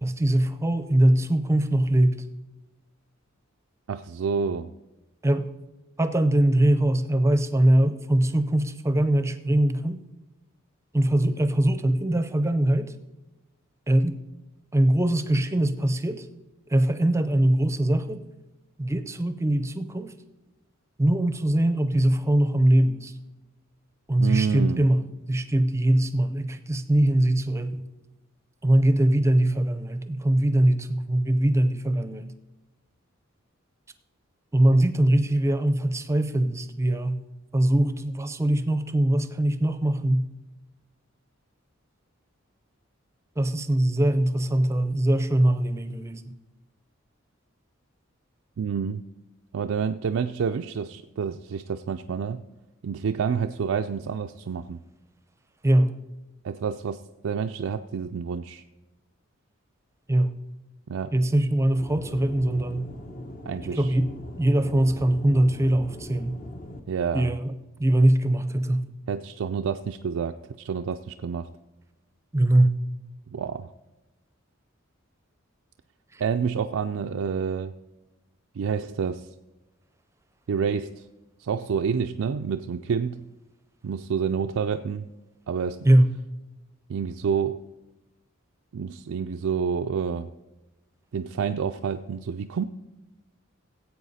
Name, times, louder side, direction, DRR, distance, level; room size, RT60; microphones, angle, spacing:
voice 1, 0.0-2.2 5.2-5.5 6.0-10.0 10.9-12.9 13.9-14.2 14.7-16.2 16.7-18.2 18.8-20.1 21.0-23.1 24.1-25.0 25.3-27.8 28.6-32.3 34.5-37.2 37.5-40.3 43.4-46.3 55.6-55.9 60.1-60.3 61.1-62.9 63.7-66.4 67.1-67.5 67.8-68.9 72.3-72.7 76.1-76.2 85.8-86.1, right 1 dB, 15° right, 10 dB, 0.6 m, -22 dB
voice 2, 3.9-4.7 24.2-24.8 48.6-49.0 49.5-52.4 52.8-54.8 56.4-58.6 60.9-61.1 63.5-63.9 66.9-67.4 69.1-71.5 73.3-73.7 76.2-77.7 78.6-79.3 80.5-80.9 81.4-83.3 83.8-85.1 85.5-85.8 86.9-87.6 88.7-90.3 91.1-92.6, right 6 dB, 80° right, 6 dB, 0.4 m, -28 dB
Aircraft / Engine, 61.8-66.8, left 1 dB, 40° left, 0.9 m, -40 dB
16.0 x 8.2 x 4.1 m, 1.1 s
head